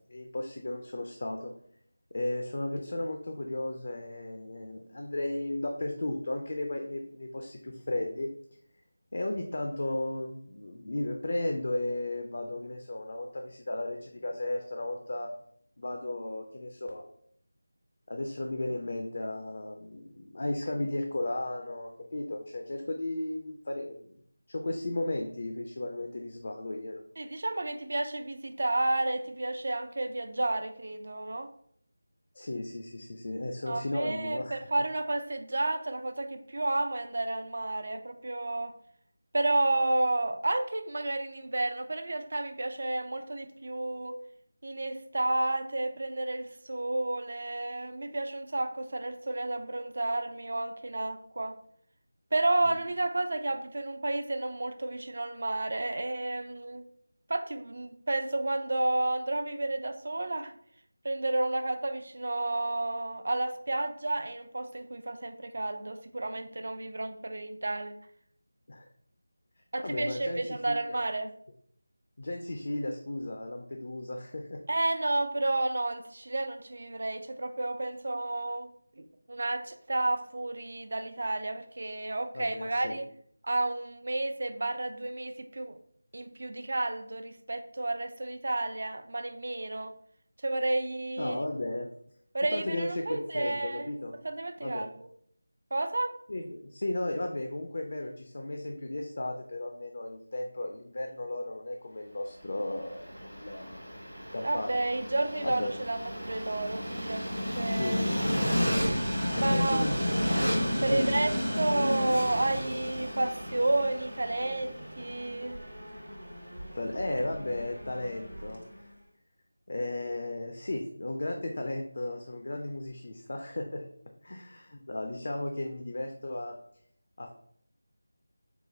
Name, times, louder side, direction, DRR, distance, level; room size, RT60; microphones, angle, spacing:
voice 1, 0.1-1.5 2.1-8.3 9.1-15.3 15.8-17.1 18.1-24.2 24.5-27.0 32.3-34.6 52.7-52.8 68.7-68.9 69.8-71.1 72.2-74.6 82.3-83.0 91.2-91.9 92.5-94.2 94.6-94.9 96.3-104.8 105.4-105.7 107.7-108.2 109.3-110.0 110.9-111.2 116.7-118.6 119.7-123.8 124.2-126.6 127.2-127.3, left 1 dB, 50° left, 3 dB, 0.4 m, -35 dB
voice 2, 27.2-31.5 33.7-38.7 39.3-44.2 44.6-51.6 52.3-56.9 57.3-60.5 61.0-68.0 69.7-71.3 74.7-78.7 79.0-83.1 83.4-85.8 86.1-89.9 90.4-91.4 92.3-93.9 94.2-94.9 95.7-96.2 104.4-108.1 109.4-109.9 110.8-115.6, right 2 dB, 50° right, 8 dB, 0.3 m, -31 dB
Train, 102.6-118.7, equal, 80° right, 1.0 m, -32 dB
4.7 x 2.0 x 2.7 m, 0.64 s
figure-of-eight pair, 165°, 0 cm